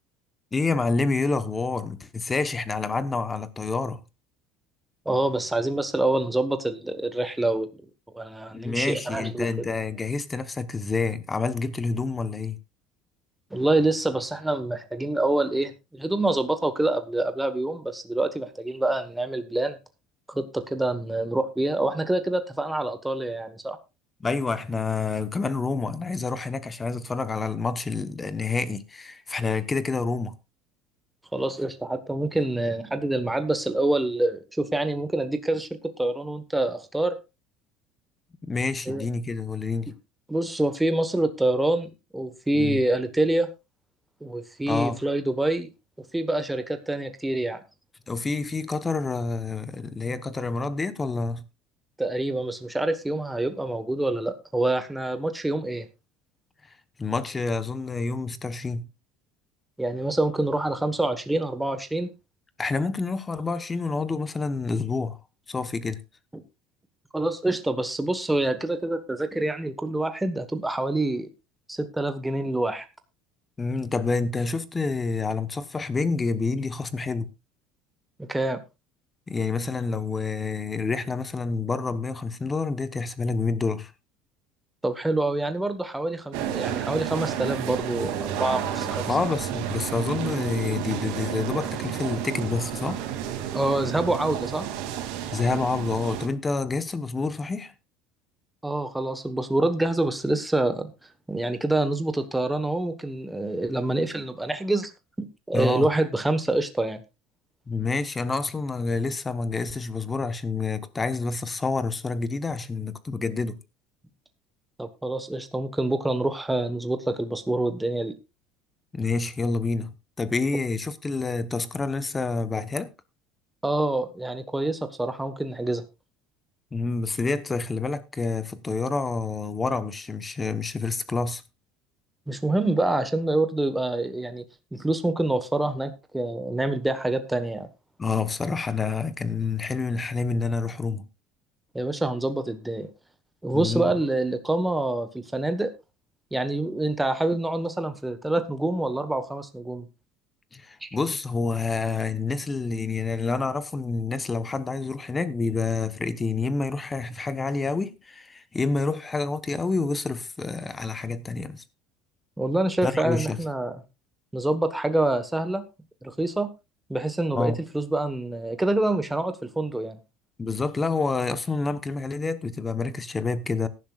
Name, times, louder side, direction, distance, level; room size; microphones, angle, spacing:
voice 1, 0.5-4.0 8.5-12.6 24.2-30.4 38.5-39.9 42.5-42.8 44.7-45.0 48.1-51.4 57.0-58.9 62.6-65.2 65.5-66.0 73.6-77.3 79.3-83.9 89.1-93.0 95.3-97.7 105.5-105.9 107.7-113.6 118.9-122.9 126.7-131.4 138.0-141.1 143.5-144.0 150.5-161.6 162.8-163.4 167.3-167.6 170.4-173.7, left 4 dB, 20° left, 1.0 m, -28 dB
voice 2, 5.0-7.7 8.1-9.7 13.5-19.8 20.3-23.8 31.3-35.7 36.0-37.2 38.9-39.0 40.3-43.5 44.2-45.7 46.1-47.6 52.0-55.9 59.8-62.1 67.1-71.3 71.7-72.8 78.3-78.6 84.8-89.1 93.5-94.7 98.6-100.9 101.3-104.9 105.2-107.0 114.8-118.1 123.6-125.8 132.3-134.4 134.7-137.7 141.7-142.9 143.4-145.7 146.3-149.9 150.8-150.9 162.4-163.7 164.3-165.6 166.0-166.5 166.9-170.0, right 2 dB, 5° right, 1.2 m, -26 dB
sound 1, 86.3-96.3, right 10 dB, 80° right, 2.5 m, -31 dB
17.5 x 11.0 x 2.4 m
cardioid pair, 125°, 0 cm